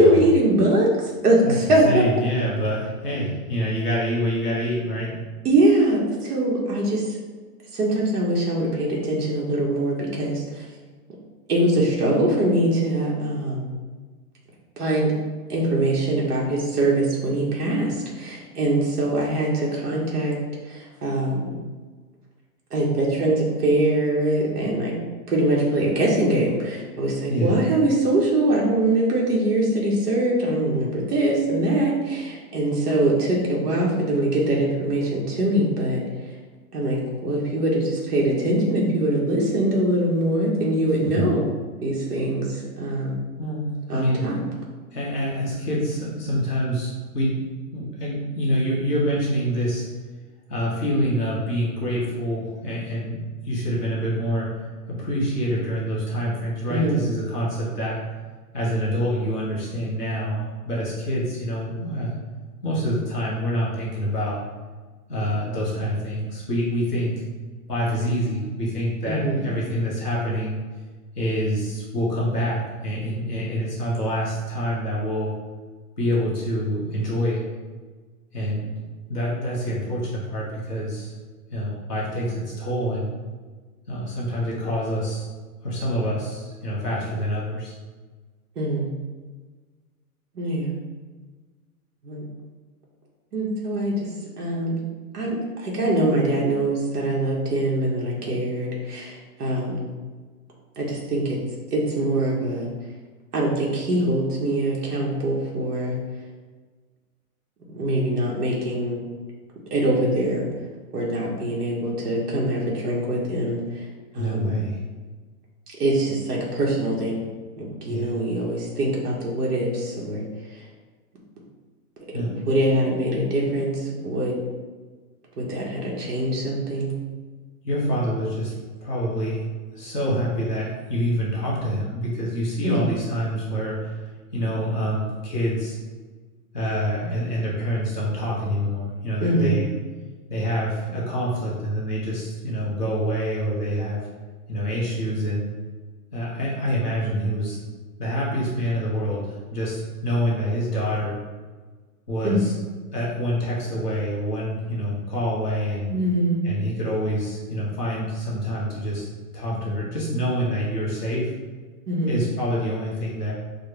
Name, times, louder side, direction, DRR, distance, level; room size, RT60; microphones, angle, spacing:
voice 1, 0.0-2.0 5.4-7.2 7.7-10.7 11.5-13.7 14.8-15.1 15.5-20.3 20.6-21.5 22.7-24.9 25.3-36.0 36.7-41.4 41.8-43.2 43.9-44.4 56.7-57.0 69.1-69.5 88.6-88.9 90.3-90.8 92.0-92.2 93.3-94.1 94.4-94.8 95.1-99.9 100.8-101.4 101.7-102.7 103.3-105.9 107.7-109.0 109.7-110.5 110.9-113.8 114.1-114.6 115.8-117.2 117.6-120.6 122.2-124.4 125.4-126.9 132.6-132.9 139.2-139.6 152.2-152.5 155.9-156.4 161.9-162.2, right 1 dB, 85° right, -3 dB, 1.1 m, -23 dB
voice 2, 1.8-5.1 27.3-27.6 41.0-41.2 43.4-44.2 44.9-47.4 47.7-49.9 50.5-58.0 58.5-62.1 62.6-64.4 65.1-67.1 67.7-70.6 71.1-75.3 76.0-77.4 78.3-78.7 79.1-81.1 81.5-83.1 83.9-85.3 85.6-87.7 114.1-114.8 117.9-118.1 122.1-122.4 127.6-128.5 128.8-129.4 129.7-134.0 134.3-135.8 136.5-139.6 140.3-144.1 144.5-145.5 146.1-147.6 148.0-151.2 152.1-152.5 152.9-155.9 156.4-159.1 159.3-161.3 162.1-163.3, equal, ahead, -21 dB, 0.3 m, -26 dB
4.8 x 2.4 x 3.2 m, 1.4 s
hypercardioid pair, 150°, 45 cm